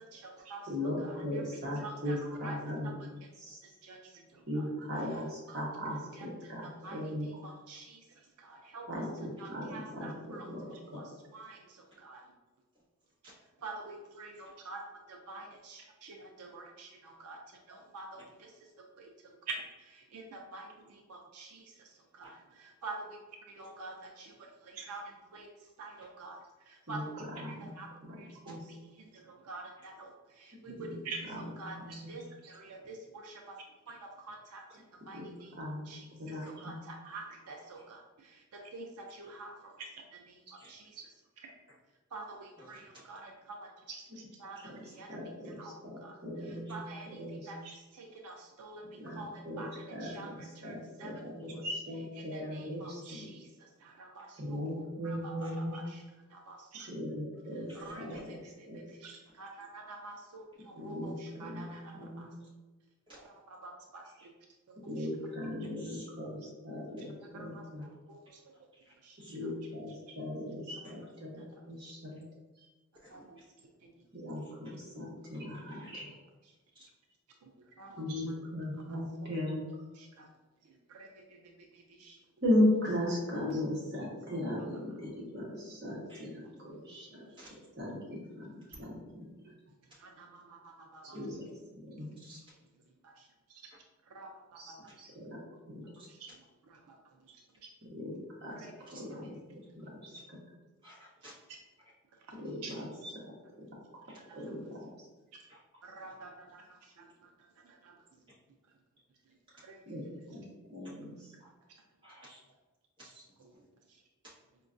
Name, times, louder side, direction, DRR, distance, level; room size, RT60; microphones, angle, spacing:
voice 1, 0.0-2.6 2.8-3.3 3.6-4.7 4.9-5.6 5.9-12.2 13.6-14.8 15.1-35.5 35.8-41.5 42.1-51.1 51.4-51.6 51.9-56.9 57.5-62.3 63.2-64.3 64.7-65.1 67.2-68.4 69.0-69.5 69.9-70.2 71.0-71.1 71.4-71.9 73.1-73.4 73.8-73.9 76.4-76.5 77.4-78.4 78.7-79.3 79.9-80.3 80.6-82.2 83.5-83.6 87.0-87.4 89.5-89.6 90.0-91.2 92.0-92.1 92.9-93.7 94.0-95.1 96.1-97.7 98.5-98.9 99.2-99.3 100.1-100.2 101.2-101.6 102.3-102.4 102.6-102.8 104.3-104.7 105.3-105.4 105.8-108.2 109.3-109.8 110.2-110.4 113.4-113.5 113.9-114.0, right 3 dB, 85° right, 1 dB, 0.4 m, -49 dB
voice 2, 0.7-2.2 2.4-2.9 3.4-3.6 4.5-6.6 6.9-7.3 8.9-10.1 10.4-10.6 10.9-11.0 26.9-27.0 27.4-27.7 28.0-28.6 30.8-31.0 31.8-32.1 35.1-35.3 35.6-35.9 36.2-36.7 45.1-45.6 45.8-46.0 46.2-46.8 47.2-47.4 49.0-49.6 49.9-50.3 50.6-50.7 51.0-53.3 54.4-55.8 56.9-57.7 58.0-58.1 58.7-58.9 60.8-61.1 61.4-61.7 62.0-62.3 64.9-67.8 69.3-72.2 72.6-72.7 74.1-76.1 78.0-79.6 82.4-86.3 86.6-87.1 87.8-88.4 88.8-89.0 91.1-91.4 91.7-92.2 94.6-94.7 95.1-95.4 95.7-95.8 97.9-98.2 98.4-98.6 99.0-99.2 99.7-100.2 102.4-102.9 104.3-104.8 109.9-110.0 110.3-110.4 110.7-111.1, left 1 dB, 45° right, -3 dB, 0.9 m, -36 dB
voice 3, 57.7-58.2 62.4-62.5 63.1-63.3 65.8-66.1 67.8-67.9 68.7-69.4 70.8-70.9 73.0-73.2 74.4-74.5 75.5-75.9 76.7-76.9 86.1-86.2 87.4-87.5 92.2-92.4 95.9-96.1 98.9-99.0 100.8-101.3 104.1-104.2 105.5-105.6 111.4-111.5 112.0-112.4 113.0-113.2 113.5-113.7, right 1 dB, 20° right, -9 dB, 1.2 m, -55 dB
4.6 x 2.2 x 2.5 m, 1.2 s
head